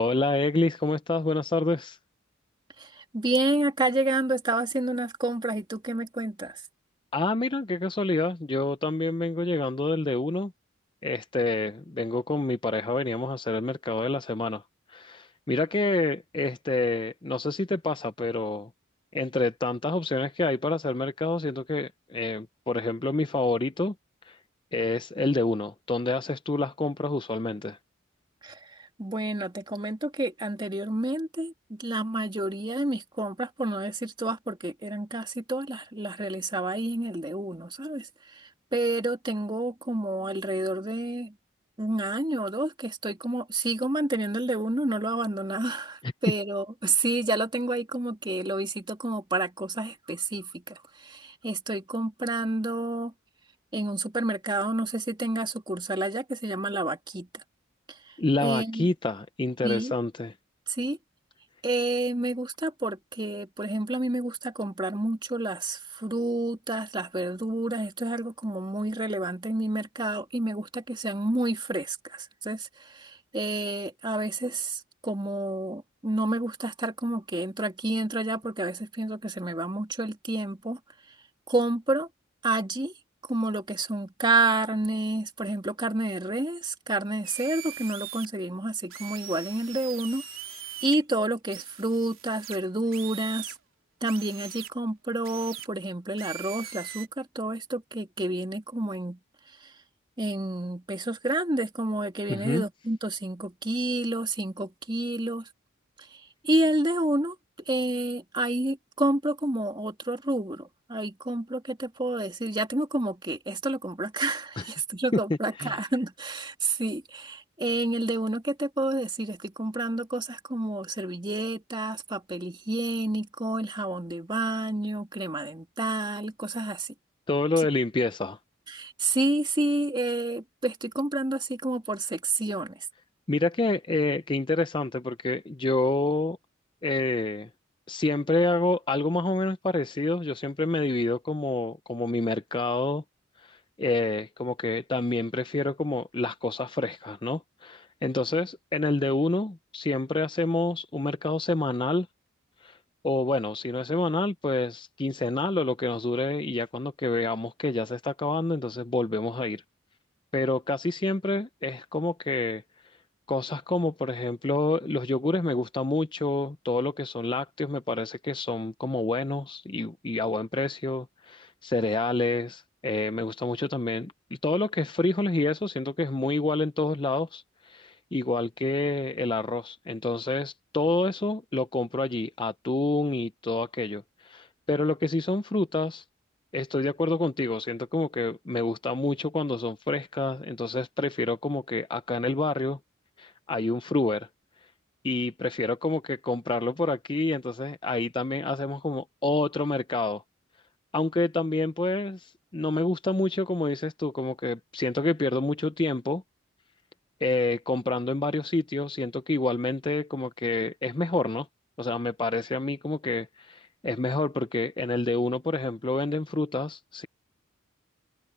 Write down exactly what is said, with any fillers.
Hola Eglis, ¿cómo estás? Buenas tardes. Bien, acá llegando, estaba haciendo unas compras y tú qué me cuentas. Ah, mira, qué casualidad. Yo también vengo llegando del de uno. Este, vengo con mi pareja, veníamos a hacer el mercado de la semana. Mira que, este, no sé si te pasa, pero entre tantas opciones que hay para hacer mercado, siento que, eh, por ejemplo, mi favorito es el de uno. ¿Dónde haces tú las compras usualmente? Bueno, te comento que anteriormente la mayoría de mis compras, por no decir todas, porque eran casi todas, las, las realizaba ahí en el de uno, ¿sabes? Pero tengo como alrededor de un año o dos que estoy como, sigo manteniendo el de uno, no lo he abandonado, pero sí, ya lo tengo ahí como que lo visito como para cosas específicas. Estoy comprando en un supermercado, no sé si tenga sucursal allá, que se llama La Vaquita. La Eh, vaquita, sí, interesante. sí. Eh, me gusta porque, por ejemplo, a mí me gusta comprar mucho las frutas, las verduras. Esto es algo como muy relevante en mi mercado y me gusta que sean muy frescas. Entonces, eh, a veces como no me gusta estar como que entro aquí, entro allá, porque a veces pienso que se me va mucho el tiempo. Compro allí como lo que son carnes, por ejemplo, carne de res, carne de cerdo, que no lo conseguimos así como igual en el de uno, y todo lo que es frutas, verduras. También allí compro, por ejemplo, el arroz, el azúcar, todo esto que, que viene como en, en pesos grandes, como de que viene de dos punto cinco kilos, cinco kilos. Y el de uno, eh, ahí compro como otro rubro. Ahí compro, ¿qué te puedo decir? Ya tengo como que esto lo compro acá y esto lo compro acá. Sí. En el de uno, ¿qué te puedo decir? Estoy comprando cosas como servilletas, papel higiénico, el jabón de baño, crema dental, cosas así. Todo lo de Sí, limpieza. sí, sí, eh, estoy comprando así como por secciones. Mira que, eh, qué interesante, porque yo eh, siempre hago algo más o menos parecido. Yo siempre me divido como, como mi mercado, eh, como que también prefiero como las cosas frescas, ¿no? Entonces, en el de uno siempre hacemos un mercado semanal, o bueno, si no es semanal, pues quincenal o lo que nos dure, y ya cuando que veamos que ya se está acabando, entonces volvemos a ir. Pero casi siempre es como que cosas como, por ejemplo, los yogures me gusta mucho, todo lo que son lácteos me parece que son como buenos y, y a buen precio, cereales, eh, me gusta mucho también. Y todo lo que es frijoles y eso, siento que es muy igual en todos lados, igual que el arroz. Entonces, todo eso lo compro allí, atún y todo aquello. Pero lo que sí son frutas, estoy de acuerdo contigo. Siento como que me gusta mucho cuando son frescas, entonces prefiero como que acá en el barrio hay un Fruver y prefiero como que comprarlo por aquí y entonces ahí también hacemos como otro mercado. Aunque también pues no me gusta mucho como dices tú, como que siento que pierdo mucho tiempo eh, comprando en varios sitios, siento que igualmente como que es mejor, ¿no? O sea, me parece a mí como que es mejor porque en el de uno, por ejemplo, venden frutas, sí,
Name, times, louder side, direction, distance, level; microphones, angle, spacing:
voice 1, 0.0-2.0 7.1-10.5 11.0-14.6 14.9-18.7 19.1-23.9 24.3-24.4 24.7-27.8 46.0-46.1 58.2-60.3 102.3-102.6 114.6-114.7 115.6-115.8 127.3-128.4 133.3-136.4 136.8-137.5 137.9-143.0 143.4-152.1 152.6-152.8 153.0-159.6 160.3-162.6 163.3-174.1 174.4-186.0 186.5-192.8 193.2-194.3 195.0-200.2 200.9-206.2 207.2-211.5 211.8-217.1, left 2 dB, 25° left, 0.5 m, -28 dB
voice 2, 2.8-6.6 28.4-41.3 41.8-53.1 53.7-57.4 57.9-58.9 59.6-59.9 60.7-61.0 61.6-80.8 81.5-82.1 82.4-82.9 83.3-90.2 90.8-93.5 94.0-99.2 99.6-99.7 100.2-105.5 106.1-107.4 107.7-126.9 128.7-132.9, right 2 dB, 20° right, 2.1 m, -29 dB
sound 1, 87.2-88.3 88.9-90.9 91.5-93.6 94.0-94.7 95.2-95.7 96.1-97.1, right 12 dB, 90° right, 3.4 m, -41 dB
head